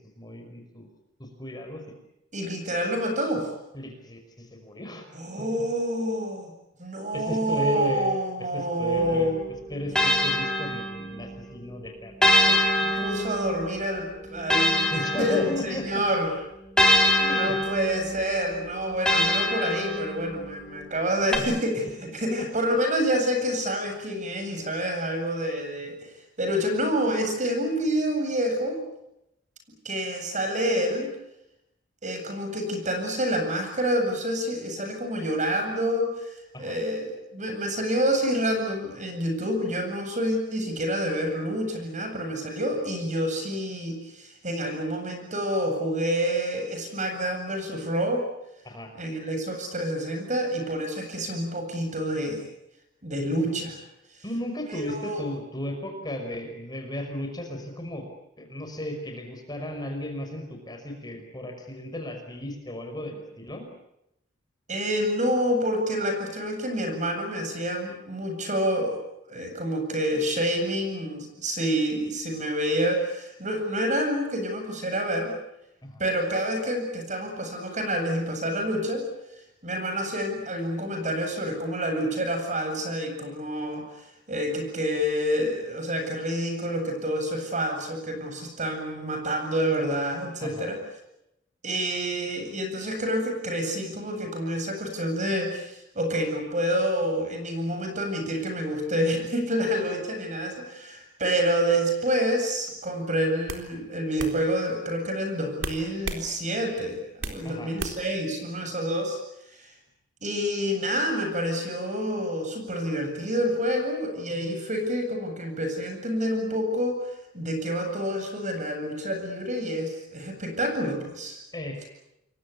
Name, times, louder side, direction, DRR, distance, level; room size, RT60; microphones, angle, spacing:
voice 1, 0.2-0.9 1.2-1.8 3.7-5.1 5.4-5.5 7.1-9.3 9.7-12.1 14.9-16.0 17.2-17.6 21.4-21.9 22.3-22.5 36.5-36.8 48.6-48.9 54.2-58.1 58.4-63.7 75.8-76.0 90.4-90.7 107.4-107.7 121.5-121.8, left 1 dB, 20° left, 4 dB, 5.5 m, -35 dB
voice 2, 2.3-3.5 5.1-6.5 6.8-9.4 12.4-12.6 12.9-16.3 17.3-28.8 29.8-31.1 32.0-48.3 49.0-52.4 53.0-53.8 54.7-55.2 64.7-69.0 69.3-75.3 76.0-79.1 79.6-90.8 91.6-109.2 109.5-109.7 110.2-121.4, equal, 40° right, 5 dB, 7.9 m, -28 dB
sound 1, 9.0-11.4 12.2-16.0 16.8-20.5 21.3-21.4, left 1 dB, 5° left, 4.3 m, -25 dB
sound 2, 102.7-102.9 103.5-103.7 104.2-104.4 105.6-106.2 106.6-107.4 107.8-108.1, right 3 dB, 90° right, 3.9 m, -33 dB
28.5 x 22.5 x 8.5 m, 0.83 s
head